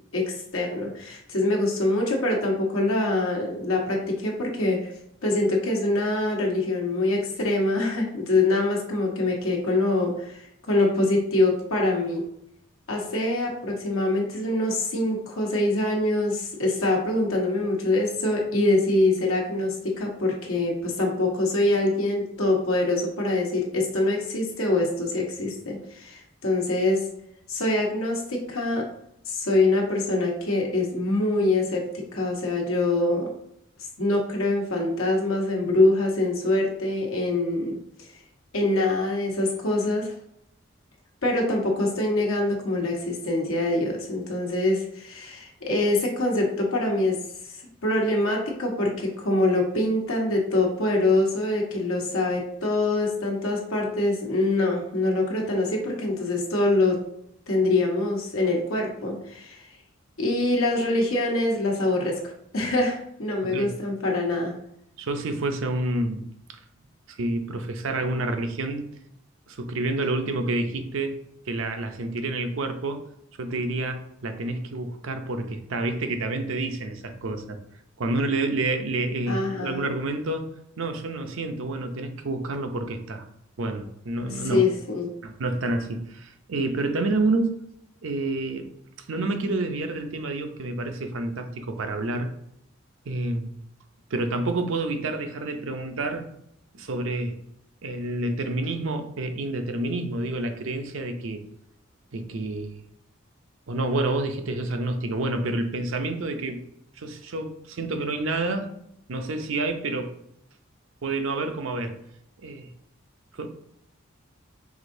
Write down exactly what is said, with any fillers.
externo. Entonces me gustó mucho, pero tampoco la, la practiqué porque pues siento que es una religión muy extrema, entonces nada más como que me quedé con lo, con lo positivo para mí. Hace aproximadamente unos cinco o seis años estaba preguntándome mucho de esto y decidí ser agnóstica porque pues tampoco soy alguien todopoderoso para decir esto no existe o esto sí existe. Entonces, soy agnóstica, soy una persona que es muy escéptica, o sea, yo no creo en fantasmas, en brujas, en suerte, en, en nada de esas cosas, pero tampoco estoy negando como la existencia de Dios. Entonces, ese concepto para mí es problemático porque como lo pintan de todopoderoso, de que lo sabe todo, está en todas partes, no, no lo creo tan así porque entonces todo lo tendríamos en el cuerpo. Y las religiones las aborrezco, no me Ok. gustan para nada. Yo si fuese un, si profesara alguna religión, suscribiendo lo último que dijiste, que la, la sentiré en el cuerpo, yo te diría, la tenés que buscar porque está, viste que también te dicen esas cosas. Cuando uno le, le, le encuentra algún Ajá, argumento, no, yo no siento, bueno, tenés que buscarlo porque está. Bueno, no, no, sí, no, sí. no es tan así. Eh, pero también algunos, eh, no, no me quiero desviar del tema Dios, que me parece fantástico para hablar, eh, pero tampoco puedo evitar dejar de preguntar sobre el determinismo e indeterminismo, digo, la creencia de que, de que, o no, bueno, vos dijiste que sos agnóstico, bueno, pero el pensamiento de que yo, yo siento que no hay nada, no sé si hay, pero puede no haber como haber. Eh,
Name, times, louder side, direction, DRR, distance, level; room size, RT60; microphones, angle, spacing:
voice 1, 0.1-4.9 5.2-12.2 12.9-27.0 27.5-28.8 29.3-33.3 34.0-38.1 38.5-40.1 41.2-47.2 47.4-47.5 47.8-57.0 57.5-59.7 60.2-62.2 62.5-64.5 79.3-79.8 84.2-85.1, left 2 dB, 90° left, 0 dB, 1.1 m, -24 dB
voice 2, 65.0-66.2 67.1-68.9 69.5-71.2 71.5-73.0 73.4-77.6 78.0-83.2 83.6-84.6 85.2-87.6 88.0-88.7 89.1-92.3 93.1-93.5 94.1-96.3 96.7-97.4 97.8-101.4 102.1-102.8 103.7-106.6 107.0-108.7 109.1-110.1 111.0-112.0 112.4-112.7 113.3-113.5, right 2 dB, 75° right, 7 dB, 0.6 m, -28 dB
4.9 x 3.6 x 2.6 m, 0.75 s
head